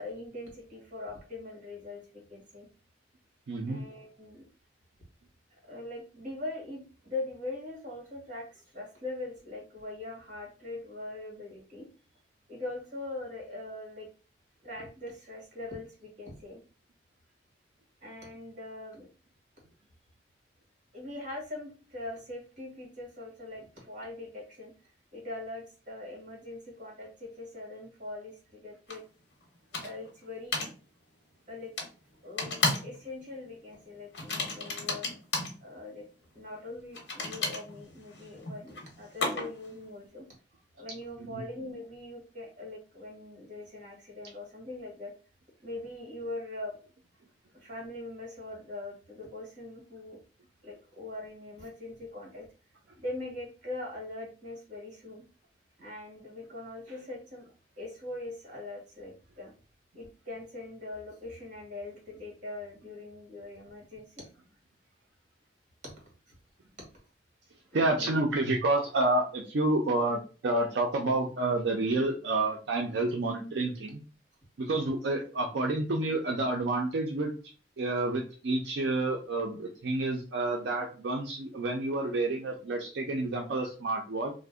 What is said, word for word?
uh, intensity for optimal results, we can say. Mm-hmm. And uh, like device it the devices also tracks stress levels like via heart rate variability. It also re- uh, like track the stress levels, we can say. And um we have some uh, safety features also, like fall detection. It alerts the emergency contacts if a sudden fall is detected. Uh, it's very uh, like um, essential, we can say, like when when you are uh, like not only you or me, maybe when others are using also, when you are Mm-hmm. falling, maybe you can uh, like when there is an accident or something like that, maybe your uh, family members or the, to the person who like who are in emergency context, they may get uh, alertness very soon. And we can also set some S O S alerts, like uh, it can send uh, location and health data during your emergency. Yeah, absolutely. Because uh, if you uh, uh, talk about uh, the real uh, time health monitoring thing, because uh, according to me, uh, the advantage which uh, with each uh, uh, thing is uh, that once when you are wearing a, let's take an example, a smartwatch.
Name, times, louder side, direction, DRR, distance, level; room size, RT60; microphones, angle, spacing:
voice 1, 0.0-2.7 3.7-4.4 5.6-11.9 12.5-14.1 14.6-16.6 18.0-19.1 20.9-24.7 25.1-29.0 29.8-30.7 31.5-31.7 32.2-35.1 35.6-36.0 36.3-40.3 40.7-45.1 45.6-46.8 47.6-50.2 50.6-52.5 53.0-55.2 55.8-57.5 57.8-59.5 59.9-64.3 67.7-68.1, left 2 dB, 45° right, -1 dB, 1.2 m, -42 dB
voice 2, 3.5-3.8 41.2-41.4 67.7-74.0 74.6-77.3 77.8-84.3, right 2 dB, 70° right, 0 dB, 0.5 m, -29 dB
sound 1, 28.9-29.0 29.7-30.1 30.5-30.7 31.8-31.9 32.4-33.0 33.2-33.5 34.1-35.6 36.9-39.7, left 3 dB, 80° left, 0.9 m, -33 dB
2.5 x 2.1 x 3.5 m, 0.37 s
head